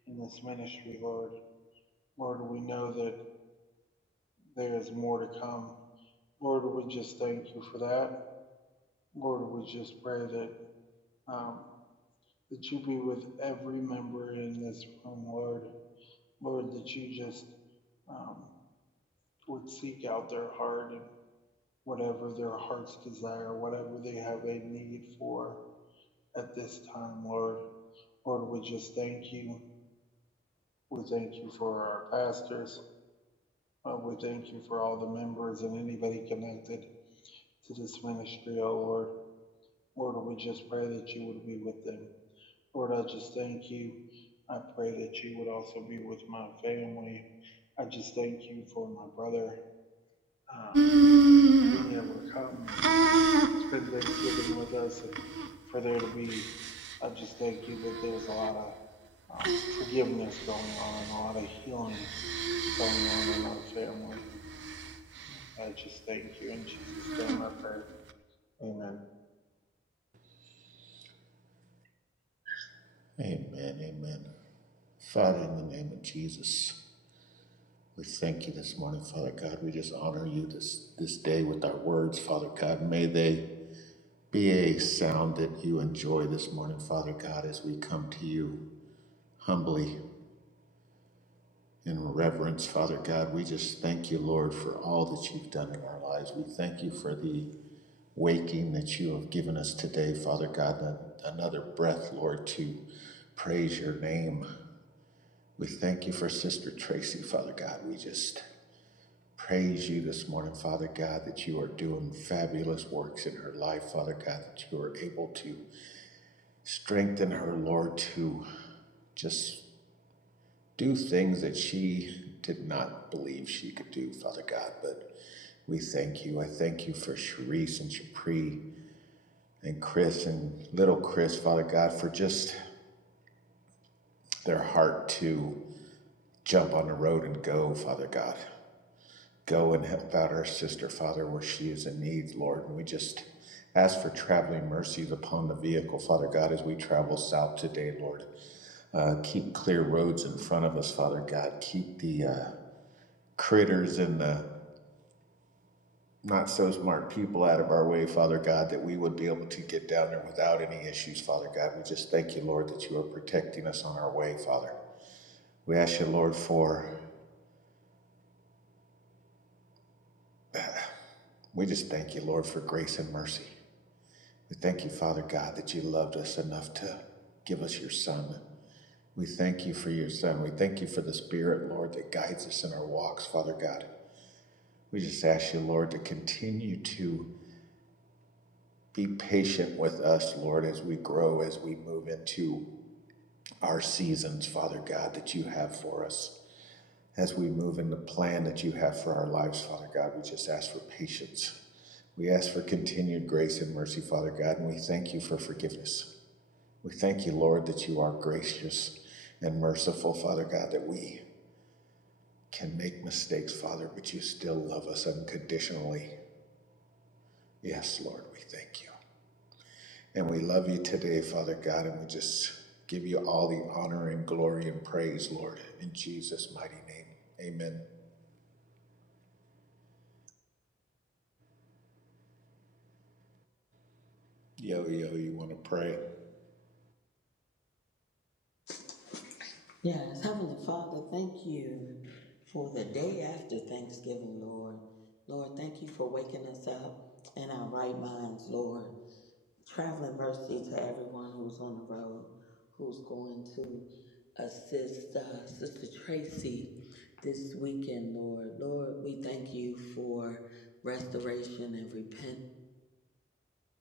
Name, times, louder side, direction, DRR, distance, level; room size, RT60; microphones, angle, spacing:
voice 1, 0.1-1.3 2.2-3.1 4.6-5.7 6.4-8.1 9.1-10.5 11.3-11.7 12.5-15.7 16.0-16.1 16.4-17.4 18.1-18.5 19.5-21.1 21.9-25.6 26.3-27.6 28.2-29.6 30.9-32.8 33.8-36.9 37.2-39.1 40.0-42.1 42.4-49.6 50.5-50.9 51.7-52.9 53.7-55.2 55.7-56.5 57.0-58.8 59.3-62.1 62.7-64.3 65.2-67.8 68.6-69.0, left 1 dB, 30° left, 7 dB, 1.1 m, -37 dB
sound 1, 50.7-52.4 52.7-54.8 55.1-55.5 55.9-56.9 57.6-58.5 59.4-60.0 60.4-61.1 61.9-63.6 64.1-64.9 66.7-67.4, right 4 dB, 90° right, 0.8 m, -26 dB
voice 2, 70.8-71.1 72.5-72.7 73.2-74.3 75.0-76.7 78.0-83.4 83.7-83.9 84.3-88.6 89.4-89.9 91.9-97.4 98.2-104.6 105.6-108.5 109.4-116.1 116.7-118.8 119.2-119.6 120.8-128.6 129.6-132.7 134.4-135.5 136.5-138.5 139.1-152.5 153.4-154.4 156.2-164.7 165.0-165.4 165.7-167.0 170.5-171.0 171.5-173.5 174.6-177.0 177.5-178.4 179.2-183.9 184.2-184.3 184.9-187.2 188.9-192.6 193.5-196.8 197.2-206.1 206.8-211.2 212.5-216.1 217.6-219.0 219.7-222.6 222.9-227.0 227.4-227.8 234.6-236.0, right 2 dB, 45° right, 8 dB, 1.0 m, -32 dB
voice 3, 238.7-244.8 245.3-246.9 247.4-249.2 249.7-252.3 252.8-253.8 254.4-262.4, left 1 dB, 65° left, 6 dB, 1.6 m, -39 dB
17.0 x 6.9 x 9.7 m, 1.2 s
head